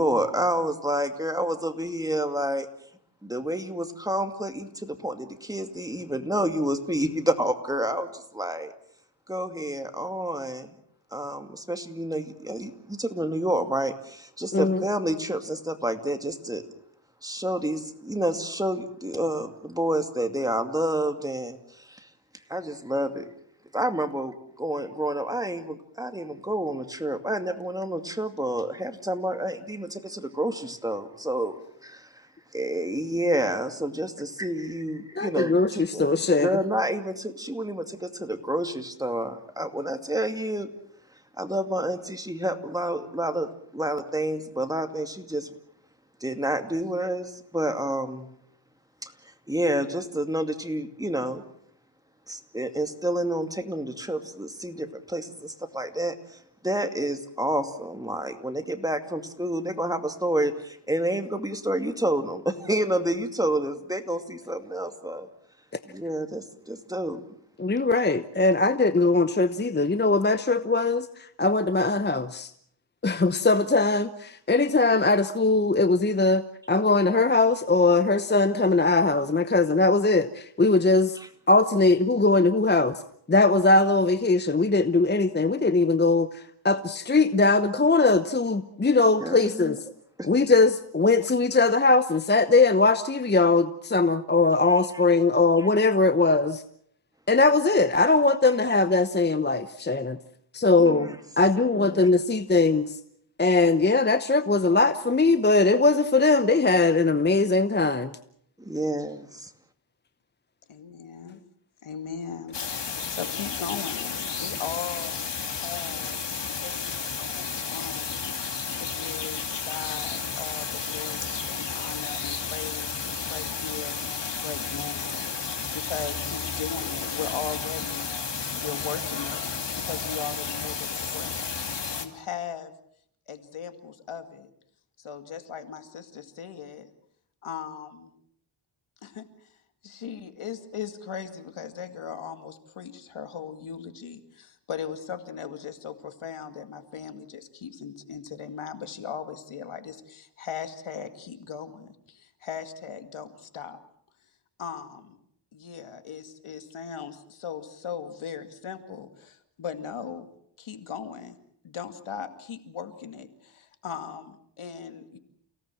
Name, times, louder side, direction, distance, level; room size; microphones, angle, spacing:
voice 1, 0.0-2.7 3.2-8.7 9.3-10.7 11.1-16.6 17.2-22.1 22.5-23.3 23.7-31.6 31.8-32.2 32.5-36.1 36.4-40.7 41.4-45.5 46.2-48.3 49.0-49.1 49.5-51.4 52.3-56.4 56.6-65.3 65.8-67.2 81.2-81.3 89.2-89.8 90.2-90.3 94.7-94.8 95.6-95.7 100.8-101.2 101.7-102.0 108.6-109.5, right 1 dB, 5° right, 2.4 m, -29 dB
voice 2, 35.2-36.5 67.6-72.5 73.0-81.2 81.5-82.9 83.3-89.8 90.2-96.6 97.3-100.2 100.5-101.1 101.4-103.0 103.4-108.1, left 3 dB, 20° left, 0.9 m, -21 dB
voice 3, 110.7-111.4 111.8-115.2 115.5-128.1 128.3-129.4 129.7-132.7 133.3-134.5 135.0-136.9 137.4-138.1 139.0-139.5 139.8-153.8 154.6-155.2 155.5-160.3 160.6-161.4 161.6-165.2, left 7 dB, 90° left, 2.3 m, -38 dB
sound 1, 112.5-132.1, left 6 dB, 60° left, 2.7 m, -32 dB
29.5 x 17.5 x 7.6 m
wide cardioid pair, 90°, 48 cm